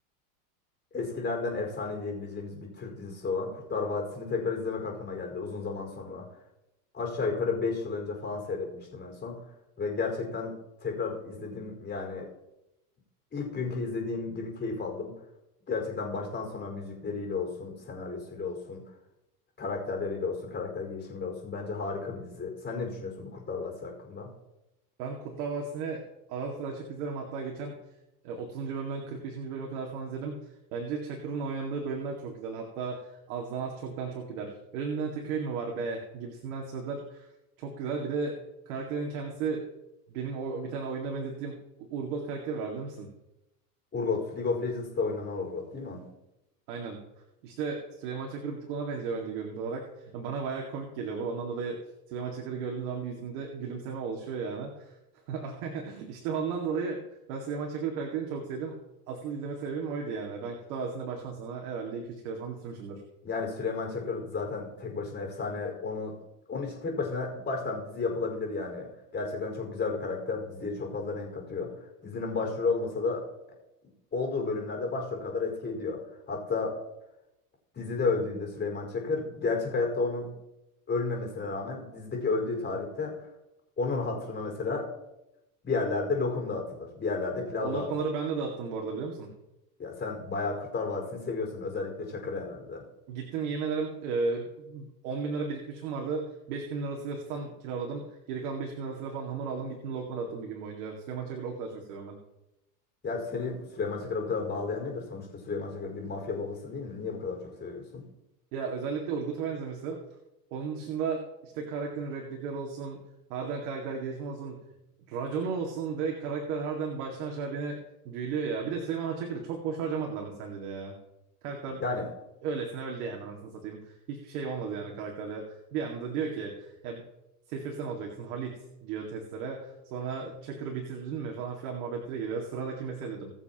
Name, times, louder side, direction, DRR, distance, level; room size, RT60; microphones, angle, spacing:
voice 1, 0.9-6.3 6.9-9.5 9.8-12.3 13.3-15.2 15.7-18.8 19.6-24.3 43.9-46.0 63.2-66.1 66.5-73.2 74.1-76.0 76.3-76.7 77.7-80.3 80.9-83.3 83.8-84.9 85.6-87.9 89.8-92.8 103.0-108.0 121.7-122.1, left 4 dB, 20° left, 0 dB, 5.0 m, -32 dB
voice 2, 25.0-26.0 26.3-27.7 28.2-37.3 37.6-38.4 38.7-39.6 40.1-41.6 41.9-43.1 46.7-47.0 47.4-51.8 52.1-55.0 55.3-57.0 57.3-58.8 59.1-63.0 87.6-89.3 93.1-102.2 108.5-110.0 110.5-113.0 113.3-114.6 115.1-117.8 118.0-121.0 121.4-121.8 122.4-127.0 127.5-133.3, right 5 dB, 65° right, 1 dB, 2.2 m, -34 dB
21.5 x 7.3 x 3.0 m, 0.93 s
supercardioid pair, 115°, 47 cm